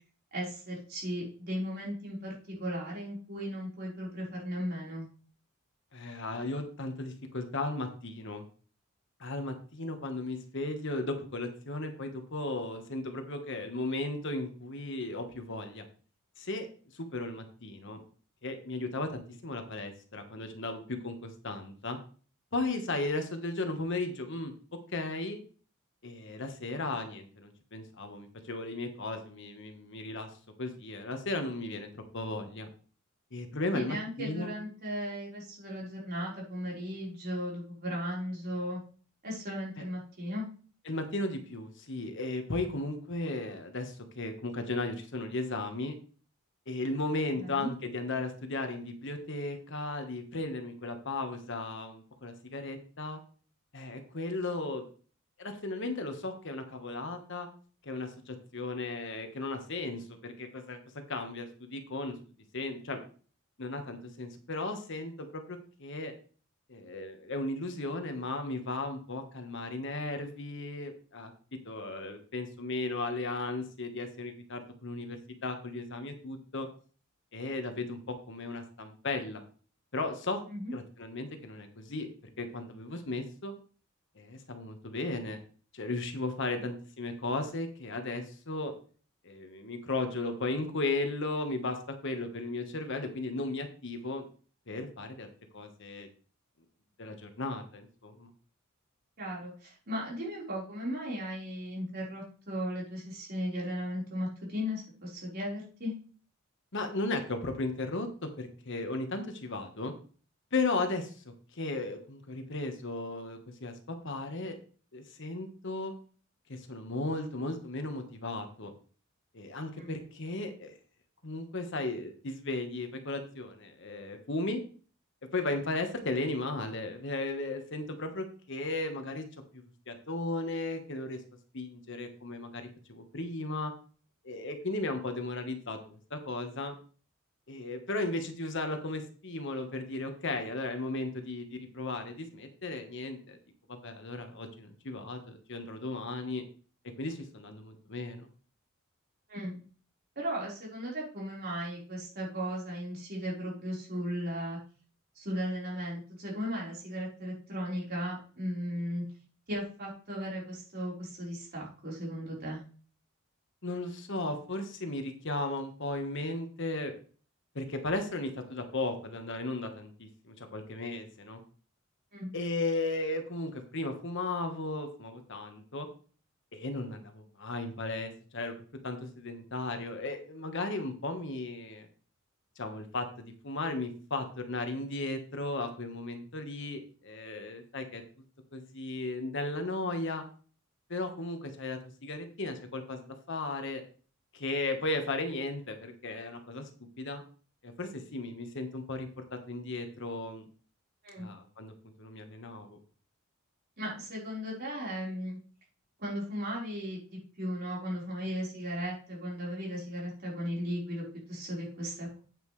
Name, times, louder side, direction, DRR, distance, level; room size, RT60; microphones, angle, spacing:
voice 1, 0.3-5.1 33.7-38.8 39.2-40.4 47.3-47.7 80.5-80.8 99.2-105.9 119.8-120.0 149.3-149.6 150.2-154.6 155.1-159.0 159.5-162.6 172.1-172.3 201.0-201.3 203.8-205.4 206.0-212.2, equal, 45° right, -4 dB, 4.3 m, -36 dB
voice 2, 5.9-8.4 9.2-15.9 16.4-16.7 16.9-18.0 18.4-22.0 22.5-24.5 24.9-25.4 26.0-30.3 30.6-32.7 33.3-34.5 40.9-45.9 46.7-53.2 53.7-54.9 55.4-57.5 57.8-60.8 61.1-62.1 62.5-63.0 63.6-66.1 66.7-71.3 71.6-76.7 77.3-79.4 79.9-80.4 80.7-82.1 82.4-83.5 84.2-85.4 85.7-88.7 89.2-94.3 94.7-95.3 95.5-96.1 97.0-98.3 106.7-109.9 110.5-114.6 114.9-115.9 116.5-118.7 119.3-120.7 121.2-124.6 125.3-129.3 129.5-131.2 131.5-133.7 134.2-136.7 137.5-143.4 143.7-146.4 147.0-148.3 163.6-166.9 167.5-171.4 172.3-175.9 176.5-178.5 178.8-181.9 182.6-188.0 188.5-190.2 190.9-193.8 194.3-196.7 197.0-197.2 197.6-200.5 201.2-201.7 202.0-202.8, left 2 dB, 60° left, 6 dB, 1.4 m, -35 dB
9.0 x 9.0 x 3.3 m, 0.41 s
head